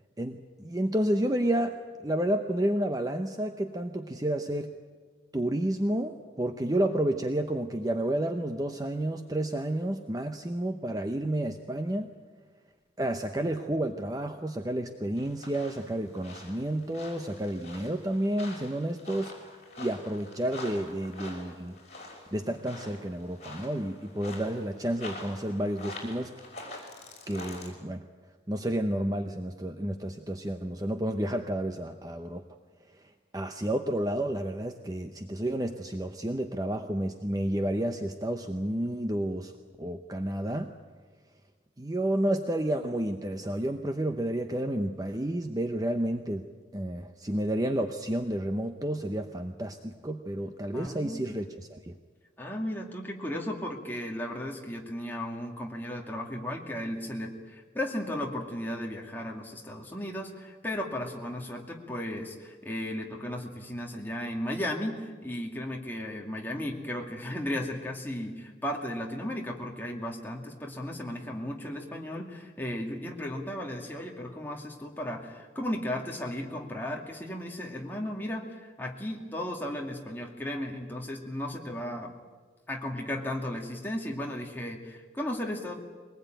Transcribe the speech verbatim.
En- y entonces yo vería, la verdad, pondría en una balanza qué tanto quisiera hacer turismo, porque yo lo aprovecharía como que ya me voy a dar unos dos años, tres años máximo para irme a España, a sacar el jugo al trabajo, sacar la experiencia, sacar el conocimiento, sacar el dinero también, siendo honestos, y aprovechar de, de- del- de estar tan cerca en Europa, ¿no? Y, y poder darle la chance de conocer varios destinos que, bueno, no serían normales en, nuestro- en nuestra situación. O sea, no podemos viajar cada vez a, a Europa. Hacia otro lado, la verdad es que, si te soy honesto, si la opción de trabajo me, me llevaría hacia Estados Unidos o Canadá, yo no estaría muy interesado. Yo prefiero quedaría, quedarme en mi país, ver realmente, eh, si me darían la opción de remoto, sería fantástico, pero tal vez ahí sí Ah. rechazaría. Ah, mira tú, qué curioso, porque la verdad es que yo tenía un compañero de trabajo igual que a él se le presentó la oportunidad de viajar a los Estados Unidos, pero para su buena suerte, pues eh, le tocó en las oficinas allá en Miami, y créeme que Miami creo que vendría a ser casi parte de Latinoamérica porque hay bastantes personas, se maneja mucho el español. Eh, yo- y él preguntaba, le decía, oye, pero ¿cómo haces tú para comunicarte, salir, comprar, qué sé yo? Me dice, hermano, mira. Aquí todos hablan español, créeme, entonces no se te va a complicar tanto la existencia. Y bueno, dije, conocer esta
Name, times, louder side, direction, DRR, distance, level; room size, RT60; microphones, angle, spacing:
voice 1, 0.2-4.7 5.3-12.1 13.0-19.3 19.8-21.8 22.3-26.4 27.3-28.0 28.5-32.4 33.3-39.5 39.8-40.7 41.8-46.5 46.7-52.0, right 1 dB, 20° right, 6 dB, 0.8 m, -30 dB
sound 1, 15.2-27.7, left 2 dB, 35° left, 5.9 m, -45 dB
voice 2, 50.7-51.3 52.4-82.1 82.7-85.7, left 1 dB, 10° left, 0 dB, 2.3 m, -35 dB
23.0 x 19.5 x 9.1 m, 1.5 s
head